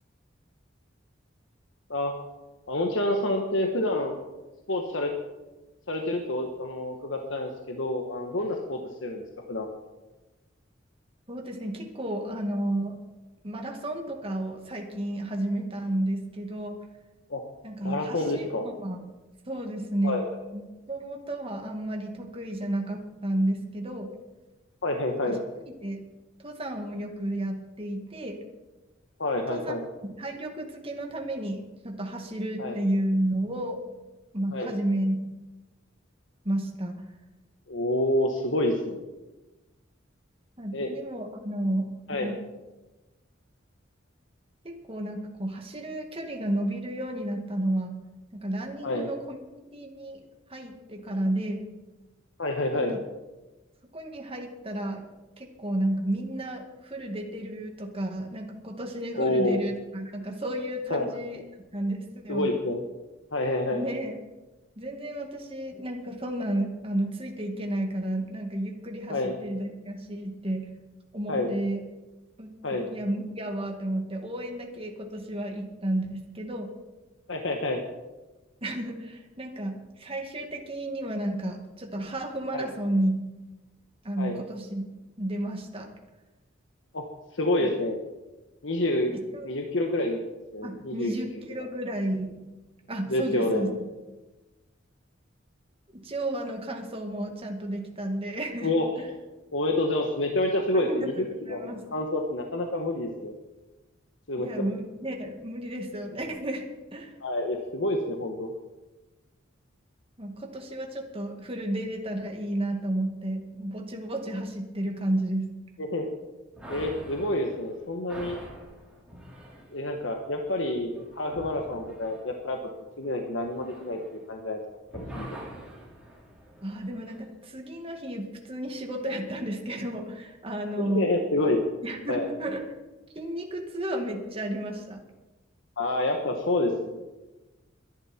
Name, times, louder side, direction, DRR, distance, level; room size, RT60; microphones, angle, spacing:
voice 1, 2.7-4.1 4.7-5.1 5.9-9.7 17.3-17.5 17.8-18.7 20.0-20.3 24.8-25.4 29.2-29.8 32.6-32.8 34.5-34.7 37.7-39.0 40.7-40.9 42.1-42.3 48.8-49.1 52.4-53.0 59.1-59.6 60.9-61.1 62.3-62.8 63.3-63.8 69.1-69.4 71.3-71.5 72.6-72.9 77.3-77.8 82.5-82.7 84.2-84.4 86.9-87.0 87.3-88.0 88.6-89.1 89.4-90.2 90.5-91.1 93.1-93.7 98.6-98.9 99.5-103.3 104.3-104.5 107.2-108.5 115.8-116.1 116.7-118.4 119.7-122.6 123.0-124.6 124.9-125.3 130.8-131.6 132.1-132.3 135.8-137.0, left 1 dB, 70° left, 3 dB, 1.4 m, -28 dB
voice 2, 11.3-12.9 13.4-16.8 17.6-19.0 19.5-20.3 20.5-20.6 20.9-24.1 25.3-25.4 25.8-26.0 26.4-28.4 29.5-29.7 30.2-33.8 34.3-35.2 36.4-37.0 40.6-42.4 44.6-47.9 48.3-49.4 49.7-50.2 50.5-51.6 52.8-53.0 53.9-55.0 55.4-61.4 61.7-62.5 63.7-64.2 64.8-70.7 71.1-71.8 72.4-72.5 72.8-76.7 78.6-83.2 84.0-84.8 85.2-85.9 87.6-87.7 89.1-89.5 90.6-92.4 92.9-93.7 95.9-99.1 100.8-101.8 104.4-106.6 106.9-107.1 110.2-115.5 126.6-131.1 131.8-132.6 133.1-135.0, right 1 dB, 30° right, 2 dB, 2.2 m, -32 dB
sound 1, 116.6-124.6 124.9-127.2, equal, 5° right, 4.6 m, -45 dB
22.0 x 11.0 x 4.4 m, 1.1 s
head